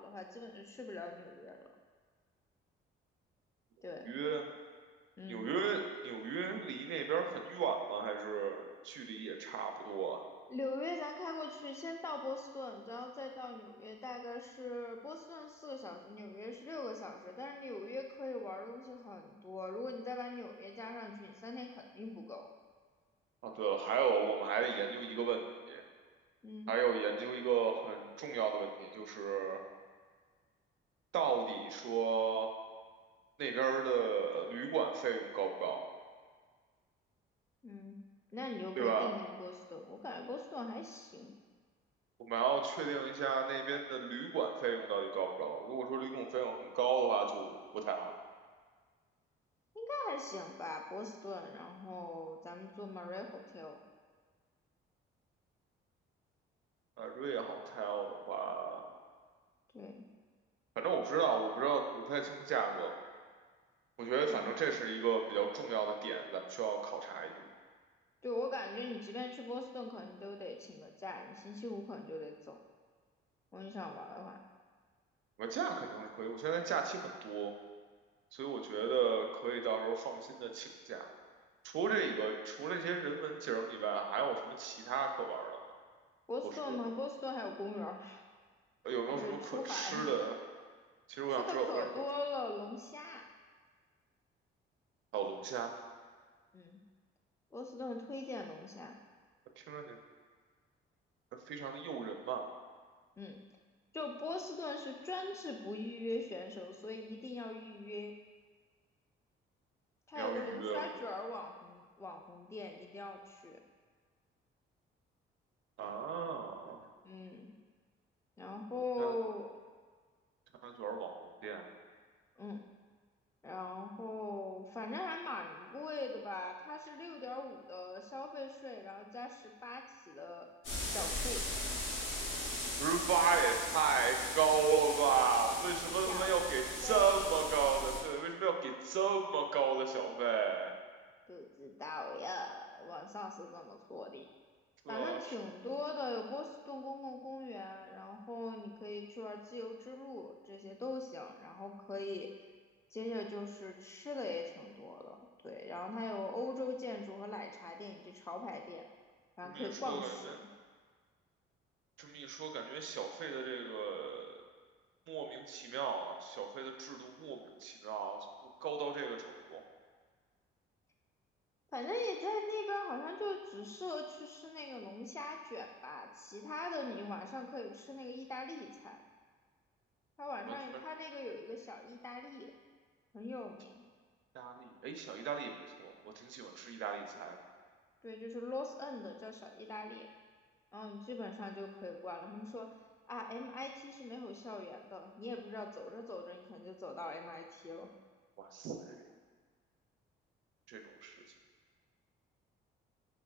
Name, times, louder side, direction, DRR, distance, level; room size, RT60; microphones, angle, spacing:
voice 1, 0.0-1.7 3.8-4.1 5.2-5.5 10.5-22.5 26.4-26.7 37.6-38.0 38.3-41.4 49.8-53.8 59.7-60.1 64.3-64.5 68.2-72.6 73.5-74.4 86.3-88.2 89.1-90.0 91.3-93.3 96.5-96.8 97.5-98.9 103.2-103.4 103.9-108.1 110.1-113.6 117.0-117.5 118.4-119.5 122.4-122.6 123.4-130.5 130.8-131.5 136.1-136.4 136.8-137.5 141.3-144.3 144.9-152.3 152.9-155.2 155.4-158.9 159.4-160.5 171.7-179.0 180.2-182.5 183.1-183.9 188.0-190.1 190.7-192.7 193.1-197.9, left 2 dB, 15° left, 4 dB, 0.4 m, -42 dB
voice 2, 4.0-4.5 5.3-10.2 23.4-25.8 26.7-29.6 31.1-32.5 33.4-35.8 38.8-39.1 42.3-48.2 57.0-58.8 60.8-62.9 64.0-67.4 75.4-77.5 78.3-81.1 81.6-85.6 86.7-86.8 88.8-90.3 91.1-91.9 95.1-95.7 99.6-100.0 101.5-102.4 110.2-110.8 115.8-116.8 119.0-119.1 120.6-121.1 121.4-121.6 132.8-140.7 144.9-145.2 159.5-160.3 162.0-164.4 165.1-168.2 168.6-169.6 180.5-180.6 184.3-185.5 185.8-187.4 198.4-198.9 200.7-201.2, right 6 dB, 70° right, 4 dB, 0.4 m, -35 dB
sound 1, 130.6-138.0, left 1 dB, 75° left, 1.0 m, -39 dB
5.1 x 2.7 x 2.3 m, 1.5 s
cardioid pair, 90°, 20 cm